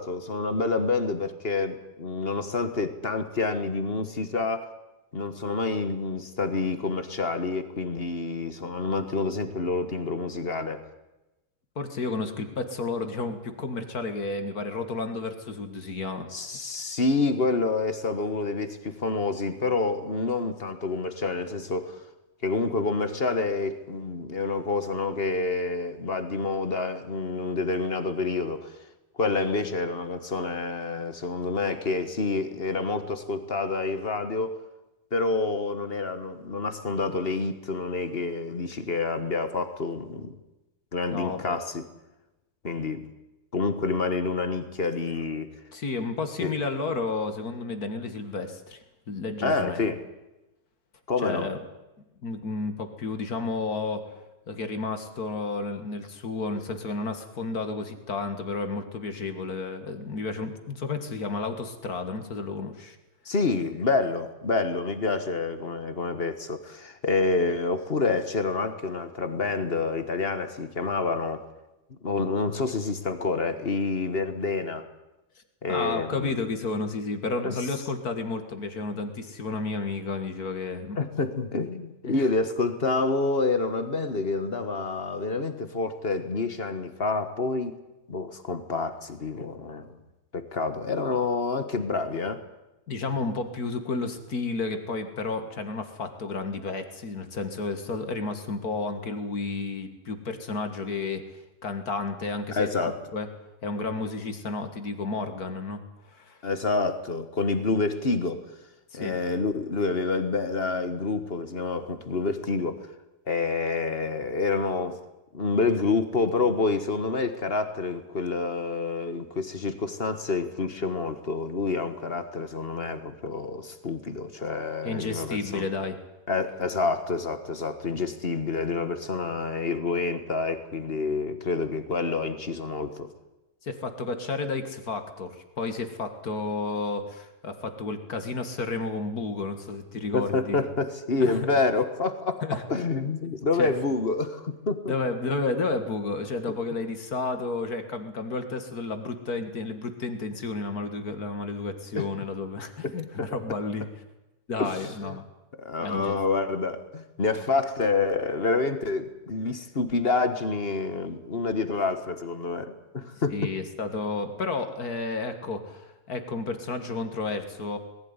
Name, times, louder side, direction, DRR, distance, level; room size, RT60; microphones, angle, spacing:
voice 1, 0.0-4.7 5.1-10.8 16.3-22.0 22.4-28.7 29.2-34.6 35.1-40.3 40.9-41.9 42.6-43.1 43.5-45.6 46.4-46.6 49.4-50.0 51.1-51.5 63.2-71.5 72.0-74.9 75.6-76.4 77.4-77.5 81.0-87.8 88.1-89.9 90.3-92.4 102.5-103.0 106.4-108.5 108.9-112.8 113.3-115.0 115.3-125.7 126.3-133.1 140.1-144.9 151.9-152.1 152.8-152.9 153.2-153.3 154.6-155.2 155.6-163.5, left 3 dB, 30° left, 10 dB, 1.4 m, -28 dB
voice 2, 11.8-16.3 41.1-41.6 45.7-49.9 51.2-51.6 52.2-63.0 75.7-81.0 82.1-82.3 92.9-101.2 101.6-102.7 103.1-103.3 103.6-105.8 106.1-106.4 108.9-109.2 124.8-126.0 133.6-140.6 141.2-141.4 142.4-142.6 143.6-143.7 144.9-153.9 154.5-155.3 155.8-156.2 163.3-167.8, left 3 dB, 45° left, 8 dB, 2.2 m, -31 dB
20.0 x 15.5 x 9.7 m, 0.99 s
omnidirectional pair, 2.3 m